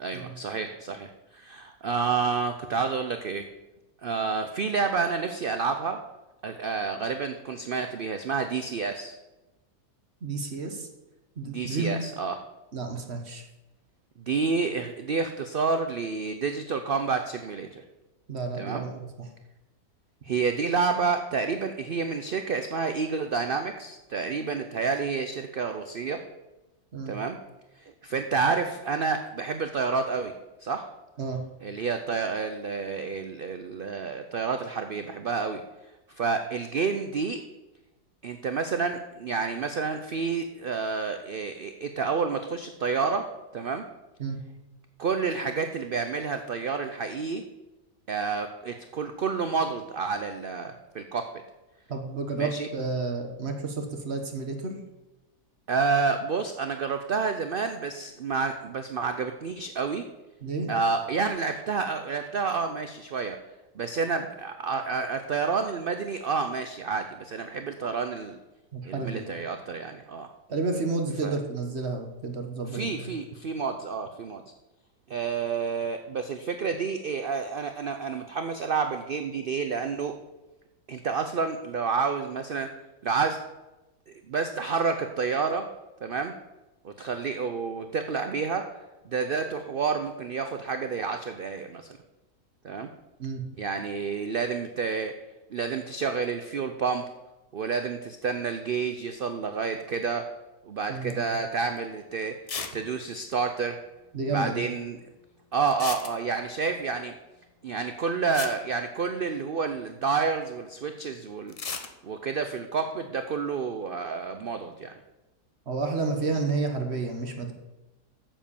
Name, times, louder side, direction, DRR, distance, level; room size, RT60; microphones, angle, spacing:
voice 1, 0.0-3.5 4.0-6.0 6.4-9.2 11.5-12.3 14.3-17.8 18.6-18.8 20.2-26.3 27.1-27.4 27.8-30.9 31.6-35.6 36.2-37.4 38.2-43.9 45.0-47.5 48.1-51.3 52.4-52.7 55.7-60.0 60.7-63.4 63.8-68.4 68.9-70.3 71.2-71.4 72.7-74.4 75.1-80.1 80.9-82.8 83.0-83.5 84.3-85.7 86.0-86.4 86.8-88.7 89.0-91.9 92.6-92.9 93.6-95.1 95.5-97.1 97.5-100.3 100.7-102.4 102.7-103.8 104.3-105.0 105.5-107.1 107.6-111.5 112.0-114.9, right 5 dB, 70° right, 7 dB, 0.5 m, -29 dB
voice 2, 10.2-10.9 11.4-11.9 12.7-13.4 18.3-19.3 26.9-27.2 31.2-31.4 44.2-44.4 51.9-54.8 60.4-60.7 68.7-69.3 70.5-73.1 93.2-93.4 100.9-101.4 104.1-104.6 115.7-117.5, right 3 dB, 45° right, 4 dB, 1.3 m, -31 dB
sound 1, 101.1-101.4 101.8-101.9 102.5-102.8 103.1-103.2 103.3-103.4 105.7-106.5 107.9-108.0 108.3-109.5 111.5-111.9, left 4 dB, 50° left, 0.4 m, -35 dB
7.4 x 7.3 x 6.9 m, 1.0 s
omnidirectional pair, 1.7 m